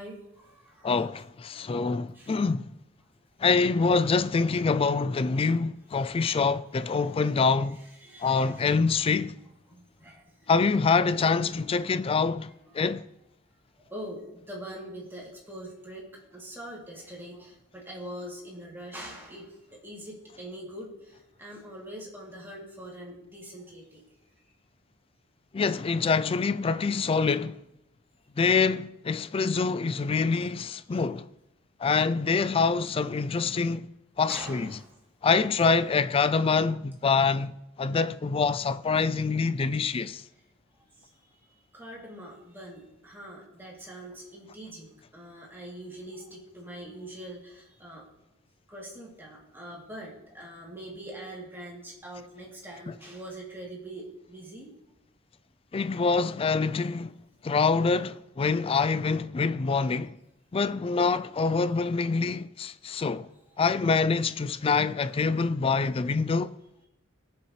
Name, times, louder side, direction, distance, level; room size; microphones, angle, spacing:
voice 1, 0.0-0.9 2.1-2.4 6.7-7.1 8.0-8.8 9.7-10.5 13.9-24.0 30.9-31.0 34.3-35.0 41.0-41.2 41.7-48.0 48.7-54.7, right 1 dB, 10° right, 2.8 m, -43 dB
voice 2, 0.8-2.6 3.4-7.8 8.2-9.3 10.5-12.5 12.7-13.0 25.5-27.6 28.4-31.3 31.8-33.8 34.2-34.8 35.2-40.2 55.7-57.1 57.4-60.1 60.5-63.3 63.6-66.5, left 4 dB, 25° left, 0.3 m, -25 dB
18.0 x 7.3 x 3.2 m
head